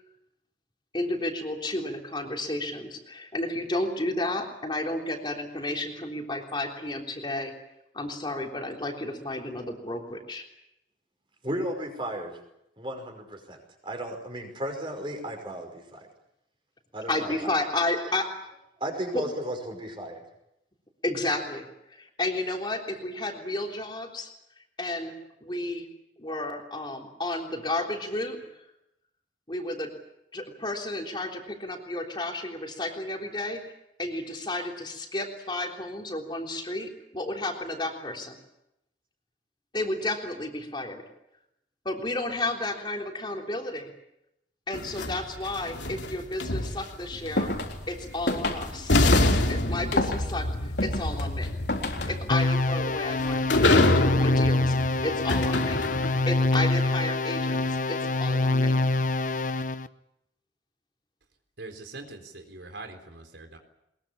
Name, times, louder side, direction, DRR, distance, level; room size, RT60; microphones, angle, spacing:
voice 1, 0.9-7.5 7.9-10.4 17.1-18.3 19.1-19.2 21.0-24.3 24.8-25.1 25.4-25.8 26.2-28.4 29.5-29.9 30.3-33.7 34.0-38.4 39.7-41.0 41.8-43.9 44.7-47.5 47.9-49.0 49.2-51.5 52.1-54.7 55.0-55.8 56.2-58.8, left 2 dB, 25° left, 1 dB, 3.5 m, -32 dB
voice 2, 11.4-12.4 12.8-16.0 16.9-17.8 18.8-20.2, right 1 dB, 30° right, 4 dB, 5.6 m, -35 dB
sound 1, 44.7-47.1 48.3-48.4 48.9-56.4, left 2 dB, 80° left, 2.7 m, -26 dB
sound 2, 47.1-52.3, left 2 dB, 65° left, 3.7 m, -31 dB
sound 3, 52.3-59.9, left 2 dB, 45° left, 0.8 m, -25 dB
voice 3, 61.6-63.6, right 2 dB, 80° right, 5 dB, 3.8 m, -42 dB
22.0 x 22.0 x 8.7 m, 0.83 s
head